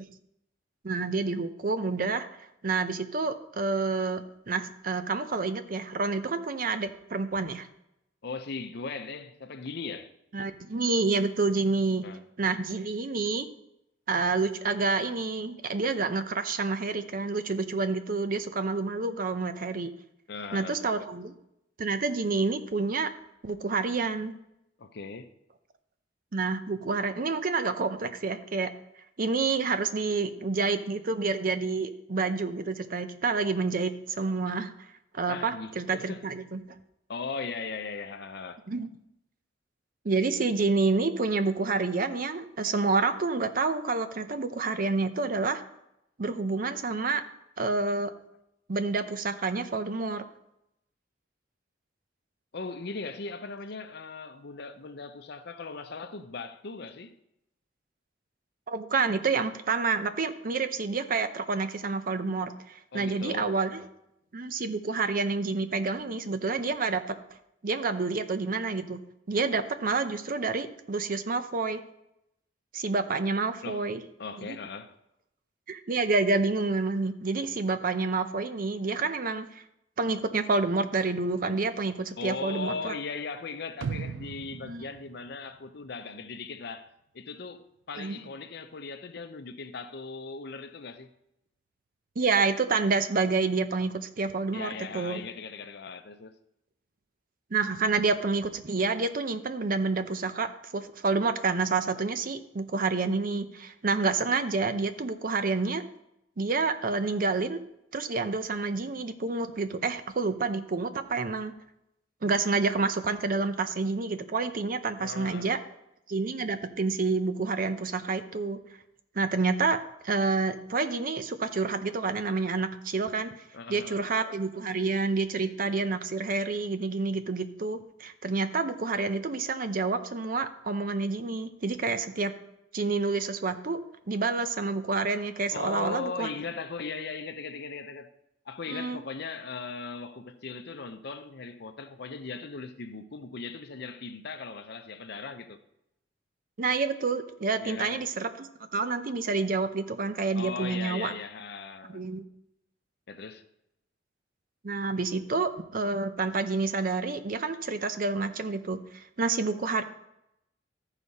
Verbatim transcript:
Nah, dia dihukum udah. Nah, habis itu eh nah, eh, kamu kalau inget ya, Ron itu kan punya adik perempuan ya. Oh, si Gwen eh siapa Ginny ya? Nah, Ginny, ya betul Ginny. Nah, Nah, Ginny ini eh, lucu agak ini, ya, dia agak nge-crush sama Harry kan, lucu-lucuan gitu. Dia suka malu-malu kalau ngeliat Harry. Nah, terus nah, tahu-tahu ternyata Ginny ini punya buku harian. oke. Nah, buku harian ini mungkin agak kompleks ya, kayak ini harus dijahit gitu biar jadi baju gitu ceritanya. Kita lagi menjahit semua eh, Ah, apa gitu. cerita-cerita gitu. Oh, ya ya ya ya. Jadi si Ginny ini punya buku harian yang eh, semua orang tuh nggak tahu kalau ternyata buku hariannya itu adalah berhubungan sama eh, benda pusakanya Voldemort. Oh, gini nggak sih apa namanya eh, benda benda pusaka kalau nggak salah tuh batu nggak sih? Oh bukan, itu yang pertama. Tapi mirip sih, dia kayak terkoneksi sama Voldemort. Oh Nah jadi gitu. awalnya hmm, si buku harian yang Ginny pegang ini sebetulnya dia nggak dapet, dia nggak beli atau gimana gitu. Dia dapat malah justru dari Lucius Malfoy, si bapaknya Loh, Malfoy. oke. Jadi ah. ini agak-agak bingung memang nih. Jadi si bapaknya Malfoy ini dia kan emang pengikutnya Voldemort dari dulu kan, dia pengikut setia Voldemort Oh lah. iya iya aku ingat aku ingat di bagian dimana aku tuh udah agak gede dikit lah. Itu tuh paling Hmm. ikonik yang aku lihat tuh dia nunjukin tato ular itu nggak sih? Iya, itu tanda sebagai dia pengikut setia Iya Voldemort iya itu. ah, ingat ingat ingat ah, terus terus. Nah, karena dia pengikut setia, dia tuh nyimpen benda-benda pusaka Vo- Voldemort karena salah satunya si buku harian ini. Nah, nggak sengaja dia tuh buku hariannya dia eh, ninggalin terus diambil sama Ginny, dipungut gitu. Eh, aku lupa dipungut apa emang nggak sengaja kemasukan ke dalam tasnya Ginny gitu. Pokoknya intinya tanpa Ah, sengaja Ginny ngedapetin si buku harian pusaka itu. Nah, ternyata eh pokoknya Ginny suka curhat gitu kan, yang namanya anak kecil kan. ah, Dia ah, ah. curhat di buku harian, dia cerita dia naksir Harry, gini-gini gitu-gitu. Ternyata buku harian itu bisa ngejawab semua omongannya Ginny. Jadi kayak setiap Ginny nulis sesuatu dibalas sama buku hariannya, kayak seolah-olah buku Oh harian. ingat aku iya iya ingat ingat ingat ingat ingat. Aku ingat Hmm, pokoknya eh, waktu kecil itu nonton Harry Potter pokoknya dia tuh nulis di buku bukunya itu bisa nyerap tinta kalau nggak salah siapa darah gitu. Nah, iya betul. Ya, Iya tintanya kan? diserap terus tahu-tahu nanti bisa dijawab gitu kan, kayak dia Oh punya iya iya nyawa. iya. ah. Ya terus? Nah, habis itu eh, tanpa Ginny sadari, dia kan cerita segala macam gitu. Nah, si buku har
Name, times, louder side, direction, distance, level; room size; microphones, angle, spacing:
voice 1, 0.8-2.3 2.6-7.7 10.3-12.1 12.4-13.5 14.1-19.9 20.5-21.3 21.8-23.1 23.4-24.3 26.3-28.7 29.2-34.7 35.1-36.6 38.7-38.9 40.0-45.6 46.2-47.2 47.6-48.1 48.7-50.2 58.7-63.8 64.3-67.2 67.6-69.0 69.3-71.8 72.7-74.0 74.4-74.6 75.7-79.6 80.0-83.0 84.6-84.8 88.0-88.2 92.2-95.2 97.5-105.8 106.4-107.6 107.9-111.5 112.2-115.6 116.1-118.6 119.2-123.3 123.7-132.3 132.7-133.8 134.1-136.3 138.7-139.0 146.6-151.1 151.9-152.2 154.6-159.8, right 4 dB, 50° right, 0.6 m, -28 dB
voice 2, 8.2-10.1 12.0-12.2 20.3-20.8 24.8-25.3 35.3-36.2 37.1-38.6 52.5-57.1 62.9-63.9 73.6-73.9 74.2-74.9 82.2-91.1 94.5-96.3 115.0-115.5 123.5-124.0 135.5-138.1 138.5-145.6 147.6-148.1 150.3-152.0 153.1-153.4, left 4 dB, 65° left, 0.7 m, -38 dB
sound 1, 83.8-86.0 86.3-86.4, right 6 dB, 80° right, 0.3 m, -38 dB
14.0 x 5.0 x 4.1 m
head